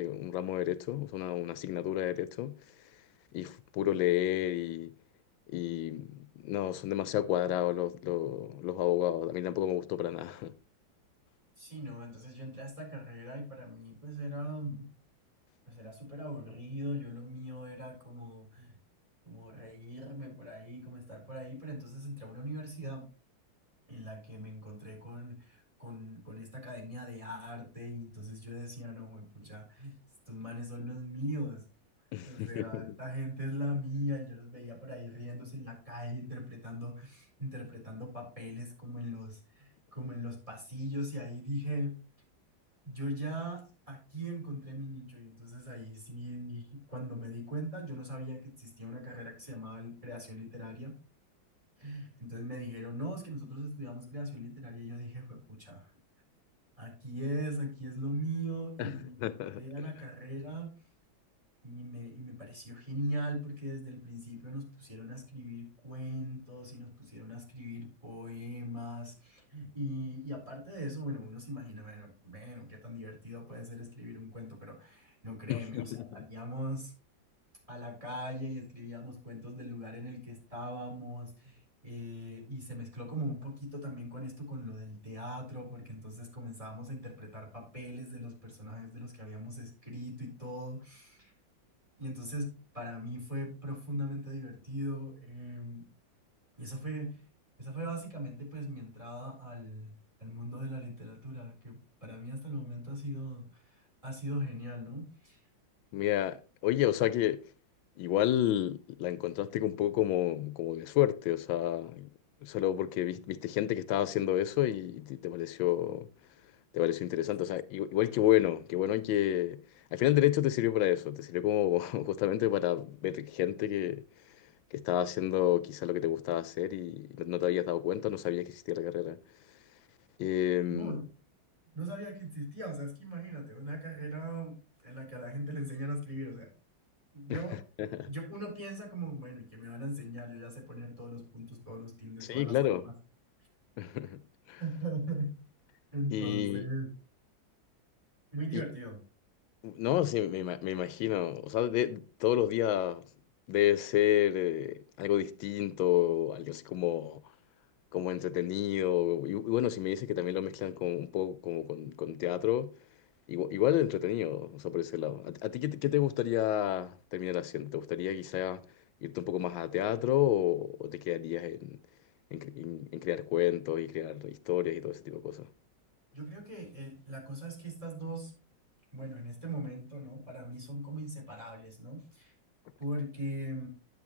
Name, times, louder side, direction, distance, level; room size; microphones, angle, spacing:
voice 1, 0.0-2.6 3.3-4.9 5.5-10.5 32.1-32.9 58.8-58.9 59.2-59.6 75.5-76.2 105.9-107.4 108.0-112.1 112.4-116.1 116.7-119.6 119.9-124.0 124.7-129.2 130.2-131.0 137.3-137.4 137.8-138.1 142.2-142.9 143.8-144.2 144.5-144.6 146.1-146.7 148.5-148.6 149.6-153.0 153.5-157.2 157.9-162.7 163.3-168.6 169.0-171.8 172.3-175.5, left 13 dB, 85° left, 1.4 m, -30 dB
voice 2, 11.6-14.9 15.7-18.8 19.2-23.1 23.9-29.9 30.3-31.6 32.2-42.0 42.8-51.0 51.8-55.9 56.8-59.2 59.5-60.8 61.6-76.9 77.7-91.3 92.0-95.9 96.5-97.2 97.6-105.4 130.7-131.1 131.6-134.6 134.8-136.5 137.1-137.6 138.1-142.9 144.6-145.4 145.9-146.9 148.3-149.0 176.1-178.3 178.9-182.3 182.8-183.7, equal, 15° right, 4.1 m, -40 dB
10.5 x 8.5 x 3.0 m
omnidirectional pair, 2.1 m